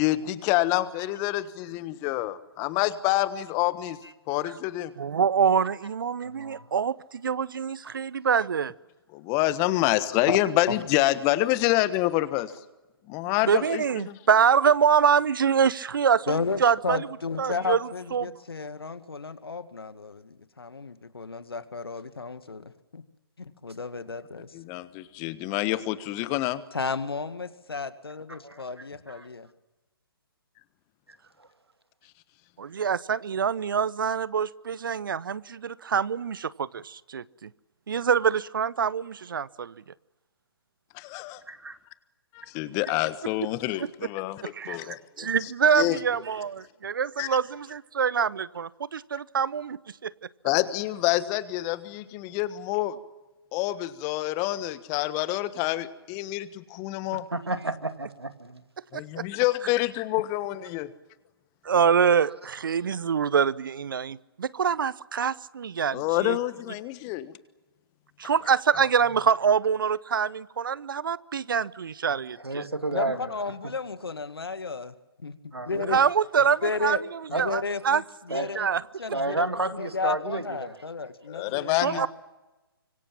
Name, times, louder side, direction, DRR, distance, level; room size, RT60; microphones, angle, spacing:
voice 1, 0.0-4.0 4.3-4.9 9.1-12.5 13.1-14.2 24.5-26.6 40.9-41.4 42.3-45.3 45.7-46.0 47.2-47.3 50.4-53.0 53.5-57.2 58.9-60.9 65.9-67.3 81.3-82.1, left 16 dB, 25° left, 14 dB, 1.3 m, -27 dB
voice 2, 5.0-8.7 13.4-17.1 17.4-17.8 18.1-18.3 32.6-37.5 37.9-39.7 44.4-50.1 58.9-59.2 61.6-66.4 68.2-72.7 75.9-78.0 78.3-78.8 81.8-82.1, right 7 dB, 60° right, 20 dB, 0.8 m, -25 dB
voice 3, 6.2-6.7 28.3-28.6 29.1-29.3 31.4-31.5 41.5-41.8 46.3-46.4 57.1-58.6 72.1-73.3 75.5-76.0 77.3-77.4 78.3-78.7 79.1-80.8 81.9-82.1, right 2 dB, 90° right, 8 dB, 2.4 m, -32 dB
voice 4, 16.3-23.0 23.4-24.5 26.7-29.5 72.9-76.0 76.6-77.0 77.3-78.7 79.0-79.5 79.7-81.8, left 4 dB, 75° left, 11 dB, 2.0 m, -33 dB
25.5 x 24.0 x 7.3 m, 1.1 s
figure-of-eight pair, 135°, 13 cm